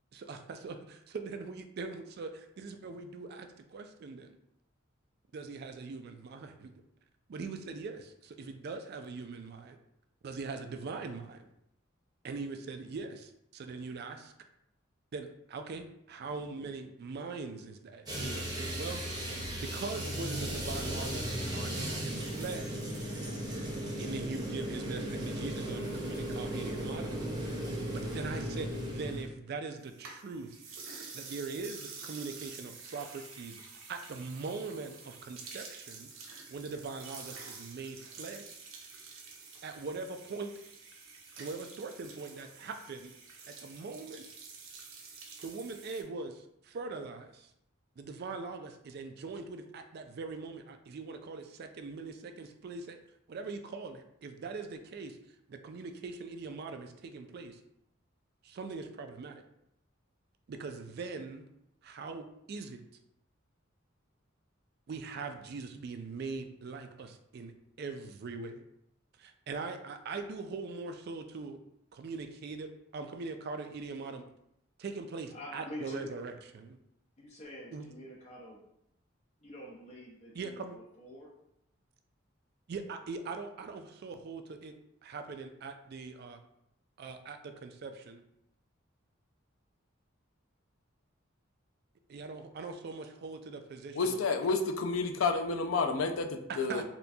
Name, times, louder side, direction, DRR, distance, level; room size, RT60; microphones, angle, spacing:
voice 1, 0.1-4.4 5.3-6.8 7.3-9.8 10.2-11.5 12.2-14.3 15.1-19.0 19.7-22.8 24.0-27.6 27.9-30.6 31.1-33.6 33.9-36.1 36.5-38.6 39.6-40.5 41.4-43.1 43.5-44.2 45.4-47.5 48.0-53.0 53.3-55.2 55.5-57.6 58.4-59.4 60.5-61.5 61.8-62.8 64.9-67.5 67.8-68.6 69.2-71.6 71.9-74.3 74.8-76.8 77.7-77.8 80.3-80.8 82.7-84.7 85.0-86.4 87.0-88.2 92.1-94.2 96.5-96.8, right 4 dB, 55° right, 7 dB, 0.4 m, -41 dB
sound 1, 18.1-29.3, right 1 dB, 20° right, 0.7 m, -36 dB
sound 2, 29.8-46.0, right 4 dB, 85° right, 0.7 m, -49 dB
voice 2, 75.3-76.1 77.2-78.6 79.4-81.3, left 1 dB, 35° left, -4 dB, 0.7 m, -46 dB
voice 3, 93.9-96.8, left 4 dB, 90° left, 5 dB, 0.4 m, -30 dB
4.2 x 2.2 x 2.7 m, 0.79 s
head